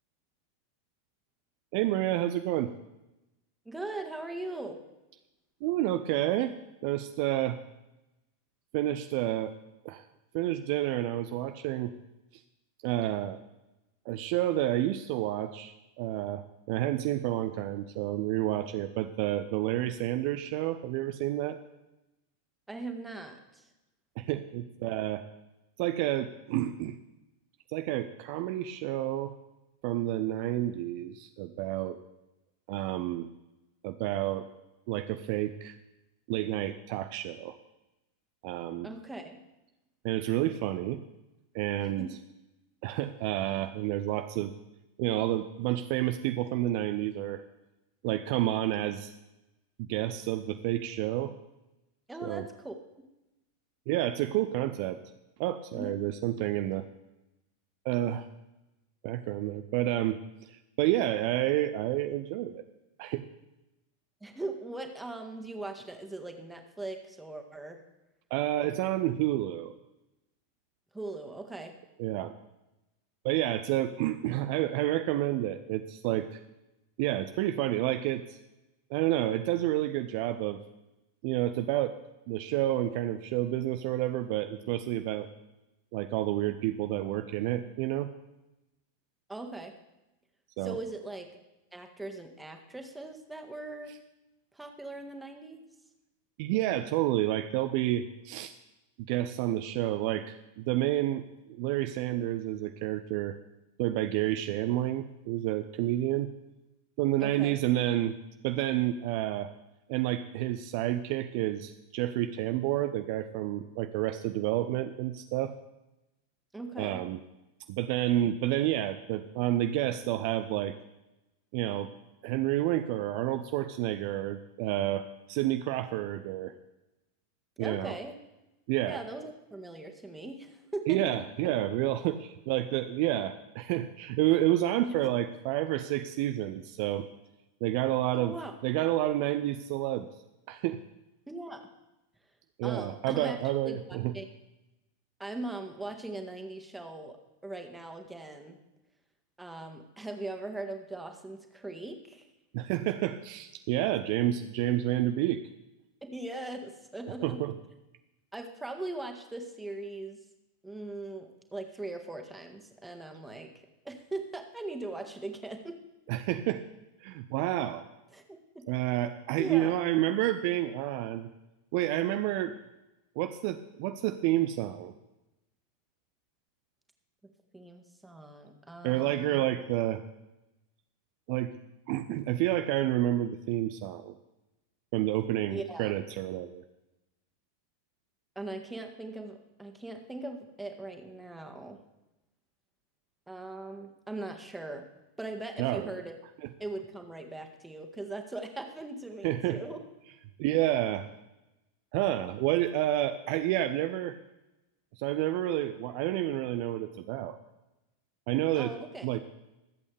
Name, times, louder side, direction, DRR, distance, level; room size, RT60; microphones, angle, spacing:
voice 1, 1.7-2.7 5.6-6.5 6.8-7.6 8.7-9.5 9.8-10.0 10.3-11.9 12.8-13.4 14.1-21.6 24.2-25.2 25.8-26.9 27.7-29.3 29.8-32.0 32.7-33.3 33.8-34.5 34.9-35.8 36.3-37.5 38.4-38.9 40.0-41.0 41.5-42.1 42.8-44.5 45.0-47.4 48.0-49.1 49.8-51.3 52.2-52.5 53.9-55.0 55.4-56.9 57.8-58.3 59.0-60.2 60.5-62.6 63.0-63.2 68.3-69.7 72.0-72.3 73.2-76.4 77.0-78.4 78.9-80.6 81.2-81.9 82.3-85.3 85.9-88.1 90.6-90.8 96.4-98.5 99.0-101.2 101.5-103.4 103.8-106.3 107.0-108.1 108.4-109.5 109.9-115.5 116.8-117.2 117.7-120.7 121.5-121.9 122.2-126.5 127.6-127.9 128.7-129.0 130.9-137.1 137.6-138.3 138.6-140.1 140.5-140.8 142.6-144.1 152.5-155.4 157.2-157.5 166.1-166.6 167.0-167.8 168.7-171.3 171.7-172.6 173.2-174.9 178.8-180.0 181.3-181.5 181.9-184.1 184.9-186.6 195.6-195.9 199.2-199.6 200.4-201.1 201.9-204.2 205.0-207.4 208.3-208.7 209.0-209.2, right 14 dB, 45° right, 9 dB, 0.6 m, -29 dB
voice 2, 3.7-4.8 22.7-23.7 38.8-39.4 42.0-42.1 52.1-52.8 55.7-55.9 64.2-67.8 70.9-71.7 89.3-89.8 90.6-91.3 91.7-94.0 94.5-95.6 107.2-107.6 116.5-117.0 127.6-128.2 128.9-131.2 138.1-138.5 141.3-141.7 142.6-143.4 143.6-144.3 145.2-148.6 149.4-152.2 156.0-157.4 158.3-160.2 160.6-163.5 163.9-165.8 168.1-168.7 169.4-169.8 177.5-179.5 185.5-185.9 188.4-191.8 193.3-194.9 195.2-196.1 196.6-199.8 208.5-209.2, right 2 dB, 5° right, 4 dB, 1.7 m, -40 dB
25.0 x 8.4 x 3.4 m, 0.96 s
figure-of-eight pair, 90°, 0 cm